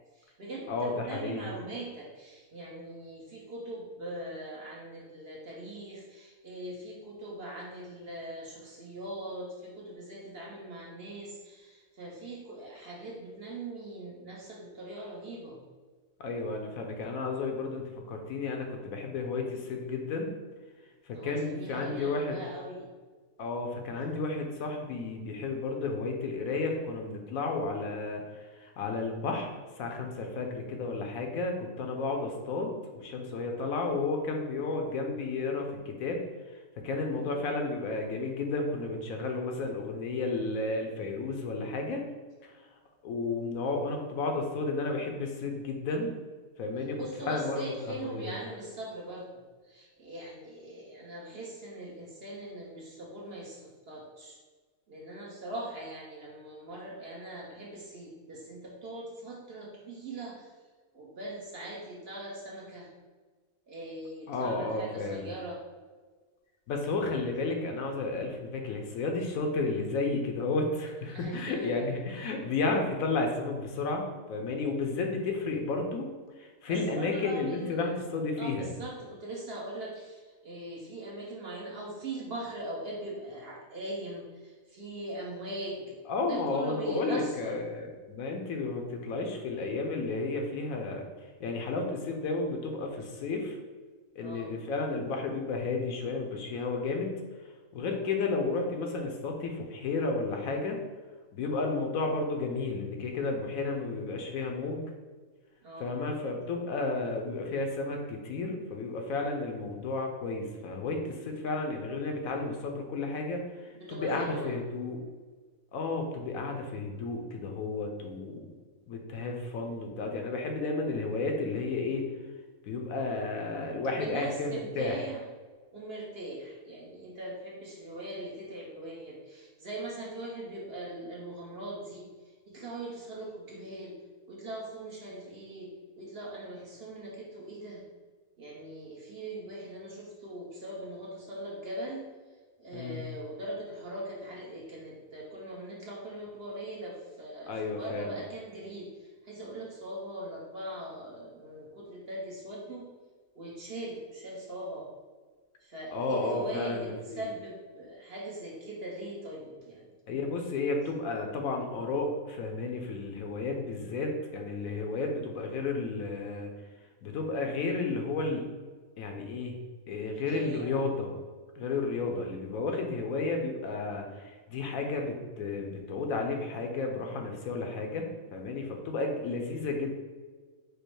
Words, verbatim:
بجد آه، ده والنبي حقيقي. معلوماتك، يعني في كتب آه، عن التاريخ، آه، في كتب عن الشخصيات، في كتب ازاي تتعامل مع الناس، ففي ك- حاجات بتنمي نفسك بطريقة رهيبة. ايوه انا فاهمك. يعني انا عاوز اقولك برضو انت فكرتيني، انا كنت بحب هواية الصيد جدا. اه دي فكان في جميلة قوي، عندي انا واحد بحبها قوي. اه فكان عندي واحد صاحبي بيحب برضه هواية القراية، فكنا بنطلعوا على على البحر الساعة خمسة الفجر كده ولا حاجة. كنت أنا بقعد أصطاد والشمس وهي طالعة، وهو كان بيقعد جنبي يقرا في الكتاب. فكان الموضوع فعلا بيبقى جميل جدا. كنا بنشغل له مثلا أغنية ل- الفيروز ولا حاجة، وبنقعد- وأنا كنت بقعد أصطاد إن أنا بحب الصيد جدا. فاهماني؟ كنت بص، هو فعلا الصيد واخد حلو هواية. بيعلم الصبر برضو، يعني انا بحس ان الانسان اللي مش صبور ما يصطادش. لان انا بصراحة يعني لما مرة انا بحب الصيد، بس انت بتقعد فترة طويلة وبال ساعات يطلع لك سمكة، إيه، يطلع لك اه اه، حاجة فاهم. صغيرة. بس هو خلي بالك، انا عاوز الفت انتباهك للصياد الشاطر اللي زي كده هوت يعني بيعرف يطلع السمك بسرعة. فاهماني؟ وبالذات بتفرق برضو في بس برضو الاماكن لو اللي انت راح ال... تصطادي اه فيها. بالظبط، كنت لسه هقول لك إيه، في اماكن معينة او في البحر اوقات بيبقى ع- قايم في امواج، اه، ده ما هو ما كله انا بقولك، بيأثر. آه، ما انت ما بتطلعيش في الايام اللي هي فيها. يعني حلاوة الصيف دايما بتبقى في الصيف، اه ان فعلا البحر بيبقى هادي شوية، مبيبقاش فيه هوا جامد. وغير كده لو رحتي مثلا اصطادتي في بحيرة ولا حاجة، بيبقى الموضوع برضو جميل، لان كده كده البحيرة ما بيبقاش فيها موج. اه فاهمة؟ فبتبقى بيبقى فيها سمك كتير، فبيبقى فعلا الموضوع كويس. فهواية الصيد فعلا يعني غير انها بتعلم الصبر كل حاجة، بتبقى بتبقى قاعدة في حلوة. هدوء. اه، بتبقى قاعدة في هدوء كده هوت، و بتهاف فن وبتاع. يعني انا بحب دايما الهوايات اللي هي ايه، بيبقى الواحد قاعد فيها مرتاح. باستمتاع ومرتاح، يعني انت ما بتحبش الهواية اللي تتعب الواحد. زي مثلا في واحد بيبقى ال- المغامرات دي، يطلعوا يتسلقوا الجبال ويطلعوا فوق مش عارف ايه، ويطلعوا، انا بحسهم انك انتوا ايه ده. يعني في واحد انا شفته بسبب ان هو تسلق جبل، مم. آه ودرجة الحرارة كانت حرق، كانت كل ما بنطلع كل ما بتبقى قليلة في في ايوه بره بقى، فاهم. كان جليد. عايزة اقول لك صوابعه ولا اربعة من كتر التلج اسودوا، واتشال شال صوابعه. فايه اه اه الهواية اللي فعلا. في تسبب حاجة زي كده ليه طيب يعني؟ هي بص، هي بتبقى طبعا آراء. فهماني؟ في الهوايات بالذات، يعني الهوايات بتبقى غير ال بتبقى غير اللي هو ال يعني ايه، إيه، غير ايه هي؟ الرياضة. غير الرياضة اللي بيبقى واخد هواية، بيبقى دي حاجة بت بتعود عليه بحاجة براحة نفسية ولا حاجة. فاهماني؟ فبتبقى ج- لذيذة جدا.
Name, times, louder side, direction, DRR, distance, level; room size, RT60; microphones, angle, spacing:
voice 1, 0.0-15.6 21.1-22.9 37.1-37.5 46.8-49.3 49.6-54.4 54.9-60.5 60.9-62.9 63.7-65.6 71.1-71.9 72.2-72.3 76.7-77.8 78.4-86.0 86.3-87.6 94.2-94.6 105.6-106.0 113.7-114.5 123.9-125.2 125.7-133.9 134.3-137.8 138.4-142.0 142.6-152.9 153.3-154.9 155.6-159.9 170.1-170.8, right 1 dB, 50° right, -3 dB, 1.0 m, -41 dB
voice 2, 0.7-1.5 16.2-20.3 21.1-22.4 23.4-29.5 29.8-36.2 36.5-42.0 42.4-42.5 43.0-46.1 46.6-47.0 47.3-48.3 64.3-65.3 66.7-76.1 76.4-78.7 86.1-91.0 91.4-93.6 94.2-97.2 97.7-100.8 101.3-104.8 105.8-115.0 115.7-118.5 118.9-122.1 122.6-125.0 142.7-143.0 147.5-148.1 155.9-157.2 160.1-166.5 167.0-168.4 169.0-169.6 169.9-171.1 171.6-180.0, left 3 dB, 75° left, 3 dB, 1.1 m, -32 dB
5.1 x 2.1 x 4.6 m, 1.4 s
omnidirectional pair, 1.5 m